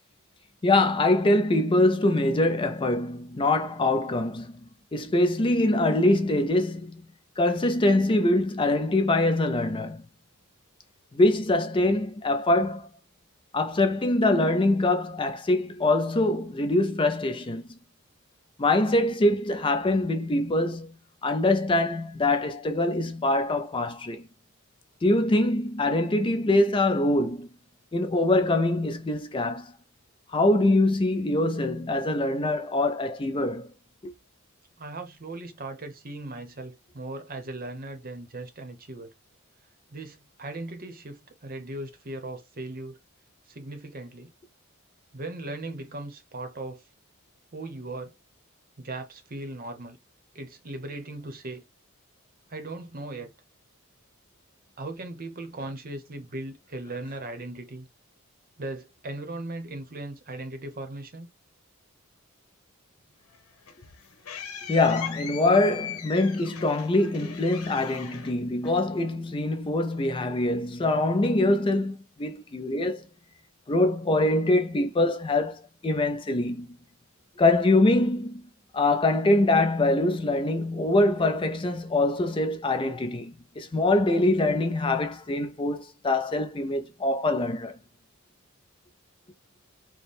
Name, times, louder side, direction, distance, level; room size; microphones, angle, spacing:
voice 1, 0.6-4.6 4.9-7.1 7.4-10.1 11.1-12.9 13.5-17.7 18.6-24.2 25.0-27.5 27.9-29.7 30.3-33.7 34.0-34.1 64.7-73.0 73.7-76.7 77.4-87.8, left 2 dB, 25° left, 0.4 m, -24 dB
voice 2, 34.8-39.1 39.9-43.0 43.5-44.3 45.1-46.8 47.5-48.1 48.8-50.0 50.3-51.6 52.5-53.3 54.8-57.9 58.6-61.3, right 2 dB, 40° right, 0.8 m, -38 dB
sound 1, 63.3-69.1, left 8 dB, 90° left, 0.9 m, -40 dB
4.3 x 2.1 x 3.3 m
head